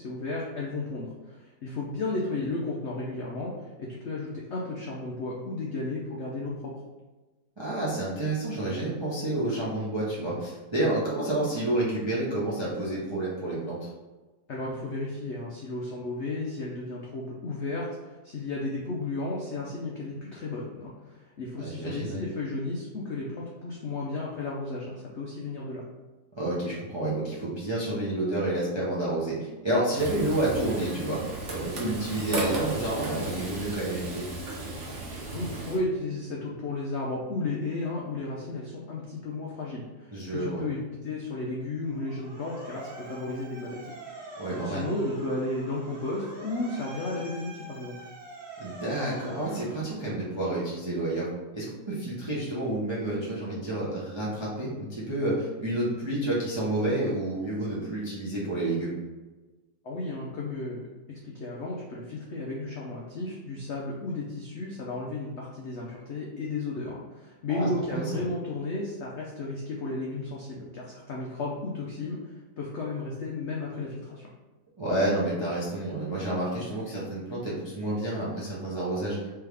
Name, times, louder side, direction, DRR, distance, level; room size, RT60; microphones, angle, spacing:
voice 1, 0.0-6.8 14.5-25.8 35.3-43.9 44.5-48.0 59.8-74.3, left 2 dB, 80° left, -3 dB, 0.6 m, -34 dB
voice 2, 7.6-13.9 21.6-22.2 26.4-34.2 40.1-40.6 44.4-44.8 48.6-51.2 51.5-59.0 67.5-68.0 74.8-79.2, right 1 dB, 35° right, -7 dB, 0.4 m, -29 dB
Frying (food), 30.0-35.8, right 2 dB, 50° right, 1.0 m, -36 dB
Motor vehicle (road) / Siren, 41.8-50.4, right 2 dB, 75° right, 1.6 m, -45 dB
3.5 x 3.4 x 3.4 m, 1.2 s
omnidirectional pair, 2.0 m